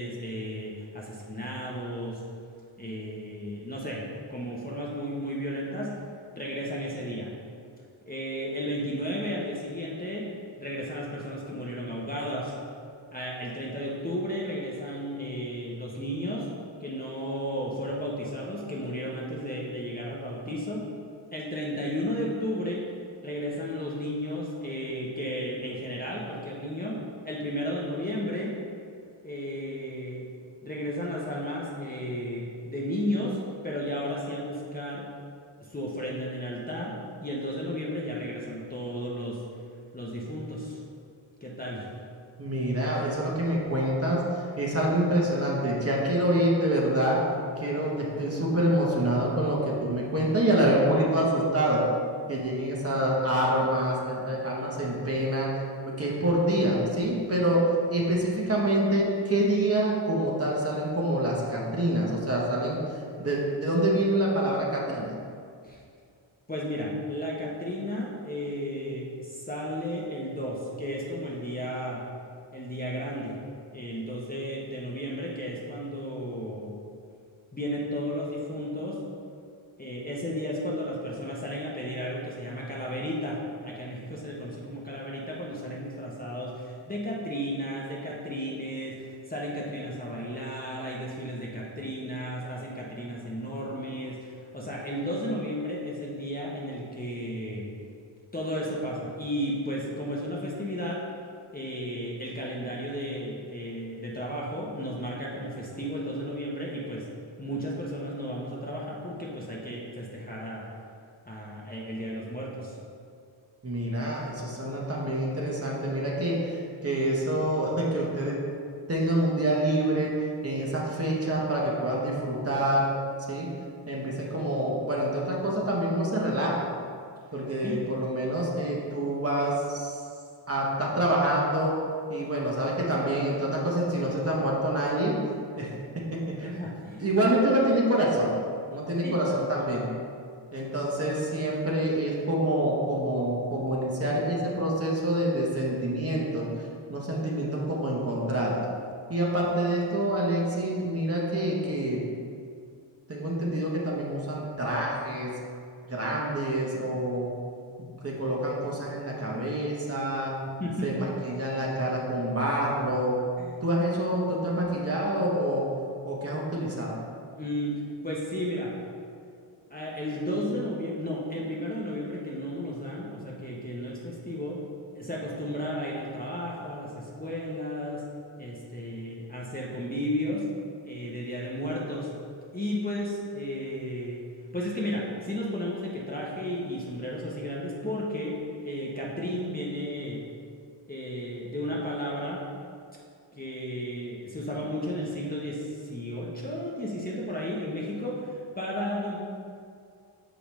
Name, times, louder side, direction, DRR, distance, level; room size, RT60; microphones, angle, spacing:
voice 1, 0.0-2.2 2.8-4.0 4.3-5.9 6.3-7.3 8.1-10.2 10.6-12.5 13.1-16.5 16.8-20.8 21.3-22.8 23.2-27.0 27.2-28.5 29.2-30.3 30.6-33.4 33.6-35.0 35.6-36.9 37.2-39.4 39.9-40.8 41.4-41.9 65.6-65.8 66.5-72.0 72.5-73.4 73.7-76.8 77.5-79.0 79.8-97.7 98.3-101.0 101.5-107.1 107.4-110.6 111.3-112.8 127.6-127.8 136.4-137.1 139.0-139.1 160.6-160.9 163.4-163.6 167.4-167.7 168.0-168.7 169.7-174.6 174.9-178.0 178.4-180.4 180.8-182.1 182.5-184.2 184.5-188.4 188.6-190.2 190.9-192.4 193.3-199.2, equal, 20° left, -4 dB, 0.7 m, -33 dB
voice 2, 42.4-47.2 47.6-51.8 52.3-55.5 55.9-65.1 113.6-118.4 118.9-120.1 120.4-122.9 123.3-123.5 123.9-126.7 127.3-130.0 130.5-131.7 132.1-135.2 135.6-136.6 137.0-138.3 138.7-139.9 140.5-146.5 146.9-148.6 149.1-152.0 153.1-155.3 155.9-157.3 157.8-160.3 160.8-163.2 163.6-165.7 166.0-167.0, right 1 dB, 30° right, -3 dB, 0.8 m, -27 dB
6.9 x 4.9 x 3.0 m, 2.3 s
wide cardioid pair, 165°, 48 cm